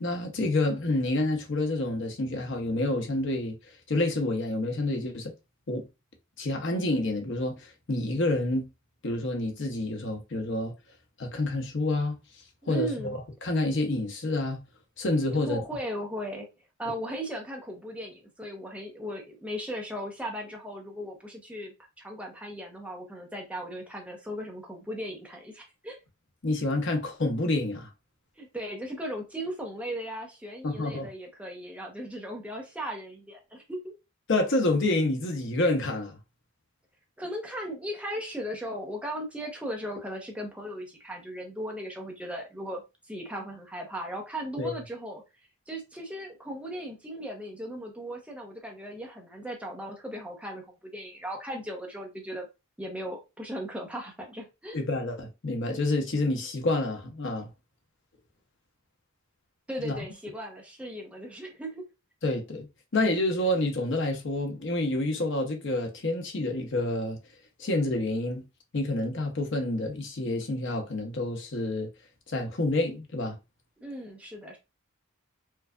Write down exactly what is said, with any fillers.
那这个，嗯，你刚才除了这种的兴趣爱好，有没有相对就类似我一样，有没有相对就是我其他安静一点的？比如说你一个人，比如说你自己有时候，比如说呃看看书啊，或者嗯，说看看一些影视啊，甚至或者我会我会，呃，我很喜欢看恐怖电影，所以我很我没事的时候，下班之后，如果我不是去场馆攀岩的话，我可能在家我就会看个搜个什么恐怖电影看一下。你喜欢看恐怖电影啊？对，就是各种惊悚类的呀，悬疑类的也可以，然后就是这种比较吓人一点的。那这种电影你自己一个人看啊？可能看一开始的时候，我刚接触的时候，可能是跟朋友一起看，就人多，那个时候会觉得如果自己看会很害怕。然后看多了对。之后，就其实恐怖电影经典的也就那么多，现在我就感觉也很难再找到特别好看的恐怖电影。然后看久了之后，你就觉得也没有不是很可怕，反正。明白了，明白，就是其实你习惯了啊。对对对，那习惯了，适应了，就是。对对，那也就是说，你总的来说，因为由于受到这个天气的一个限制的原因，你可能大部分的一些兴趣爱好可能都是在户内，对吧？嗯，是的。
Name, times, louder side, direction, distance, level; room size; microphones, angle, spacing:
voice 1, 0.0-3.6 3.9-5.3 5.7-5.9 6.4-8.7 9.0-10.7 11.2-12.2 12.7-14.6 15.0-15.6 26.4-27.9 30.6-31.1 34.3-36.2 44.6-44.7 54.7-57.5 59.8-60.0 62.2-62.7 62.9-67.2 67.6-68.4 68.7-71.9 72.3-73.4, left 2 dB, 60° left, 0.8 m, -28 dB
voice 2, 12.6-13.2 15.3-16.5 16.8-26.0 28.4-33.9 37.2-42.8 43.1-45.2 45.7-52.5 52.8-54.8 59.7-61.8 73.8-74.6, equal, 5° right, 0.8 m, -37 dB
4.5 x 2.4 x 2.3 m
head